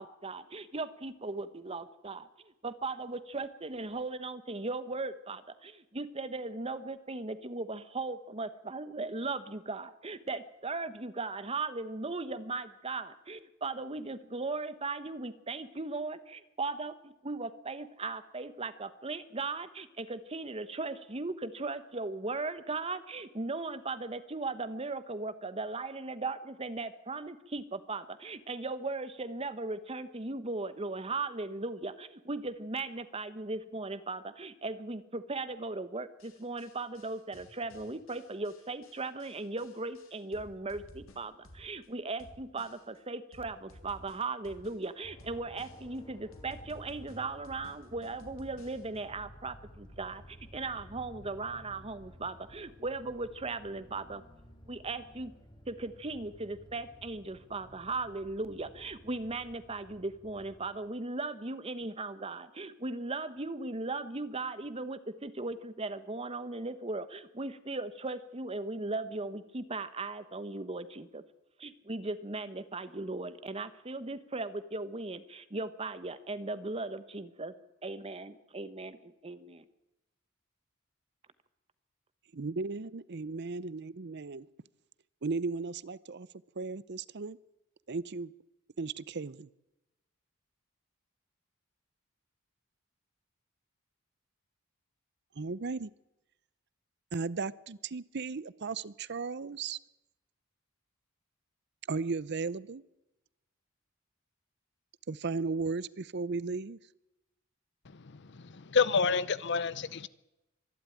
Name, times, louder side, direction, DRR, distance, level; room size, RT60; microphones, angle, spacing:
voice 1, 0.0-2.3 2.6-54.2 54.7-55.3 55.7-71.2 71.6-77.5 77.8-79.6, right 3 dB, 30° right, 13 dB, 1.1 m, -38 dB
sound 1, 36.2-41.9 42.2-43.0 43.3-44.9 45.2-46.0 46.3-49.0, left 1 dB, 75° left, 3.5 m, -55 dB
sound 2, 45.0-61.0, equal, 25° left, 2.7 m, -55 dB
voice 2, 82.3-84.5 85.2-86.3 86.6-87.4 87.9-88.3 88.8-89.5 95.4-95.9 97.1-99.8 101.9-102.8 105.1-106.8, right 4 dB, 55° right, 20 dB, 0.7 m, -35 dB
voice 3, 107.9-110.1, left 5 dB, 55° left, 17 dB, 0.7 m, -29 dB
24.5 x 12.0 x 9.2 m, 0.95 s
head